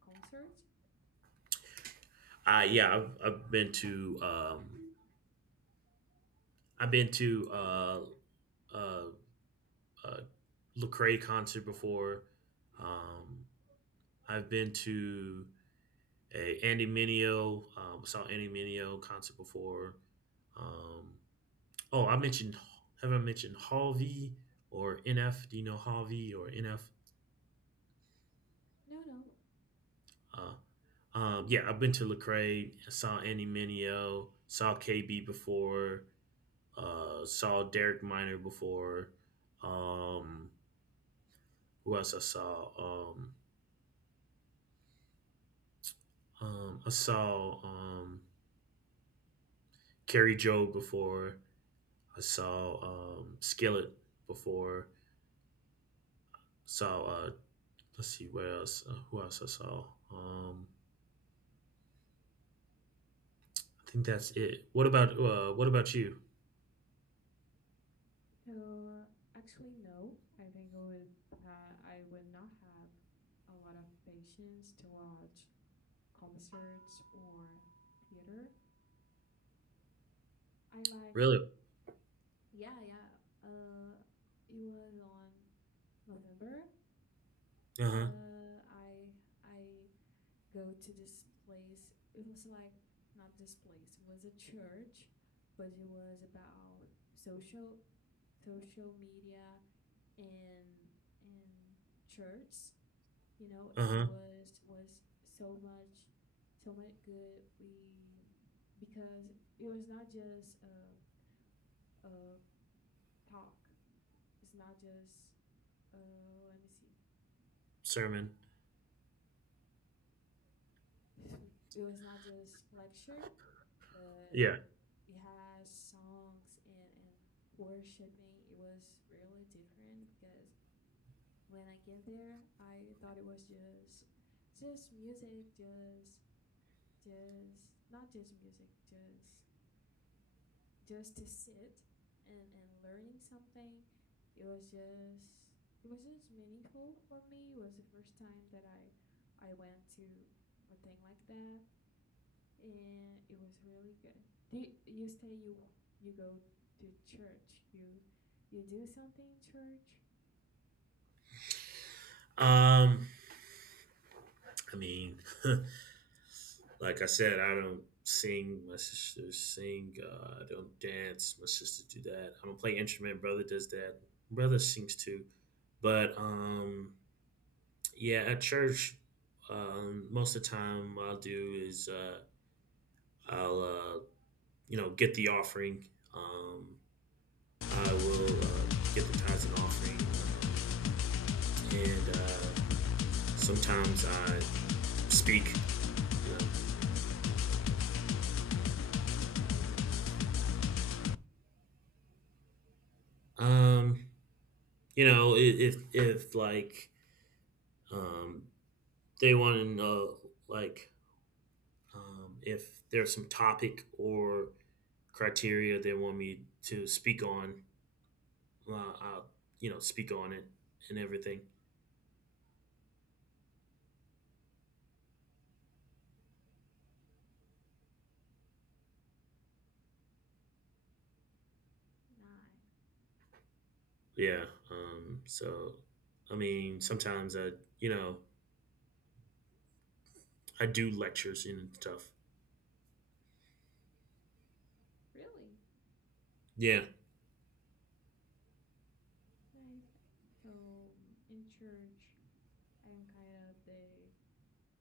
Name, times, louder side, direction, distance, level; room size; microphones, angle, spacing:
voice 1, 0.0-0.5 28.9-29.4 68.4-69.1 69.3-71.1 71.4-72.9 73.5-75.5 76.1-77.6 78.1-78.5 80.7-81.1 82.5-84.0 84.5-85.5 86.1-86.7 87.9-89.2 89.4-89.9 90.5-92.7 93.1-95.1 95.6-97.8 98.4-99.6 100.2-100.9 101.2-101.8 102.1-102.7 103.4-106.1 106.6-108.3 108.8-109.3 109.6-111.0 112.0-112.4 113.3-113.8 114.4-115.3 115.9-116.9 121.2-123.3 123.9-124.5 125.1-127.2 127.5-130.5 131.5-134.0 134.5-136.2 137.0-139.4 140.8-141.7 142.2-143.8 144.4-145.5 145.8-148.9 149.4-150.3 150.7-151.6 152.6-154.2 154.5-155.7 156.0-156.4 156.8-158.0 158.5-160.0 199.5-200.5 232.1-232.7 245.1-245.6 249.5-249.8 250.4-252.1 252.8-254.1, left 3 dB, 50° left, 1.3 m, -54 dB
voice 2, 1.5-4.9 6.8-8.1 8.7-9.2 10.0-10.3 10.8-12.2 12.7-13.4 14.3-15.5 16.3-20.0 20.5-21.2 21.9-24.4 24.7-26.8 30.3-30.6 31.1-36.0 36.7-39.1 39.6-40.5 41.9-43.3 45.8-45.9 46.4-48.2 50.1-51.4 52.1-53.9 54.3-54.9 56.7-57.4 58.0-60.7 63.9-66.2 81.1-81.5 87.8-88.1 103.8-104.1 117.8-118.3 124.3-124.6 161.3-163.8 164.1-166.0 166.3-174.0 174.3-175.2 175.8-176.9 178.0-178.9 179.4-182.2 183.2-184.1 184.7-185.8 186.1-186.8 187.7-190.6 191.6-192.6 193.4-194.5 195.1-195.6 196.2-196.5 203.4-204.1 205.0-206.9 207.9-208.5 209.2-210.2 210.5-210.9 211.9-214.5 215.1-217.6 218.7-219.3 219.6-220.5 220.8-221.4 234.2-235.8 236.3-238.2 240.6-242.1 246.6-246.9, right 5 dB, 45° right, 0.5 m, -34 dB
sound 1, 76.5-79.2, right 4 dB, 15° right, 1.3 m, -62 dB
sound 2, 187.6-201.1, left 7 dB, 65° left, 0.3 m, -34 dB
9.4 x 4.4 x 4.4 m
head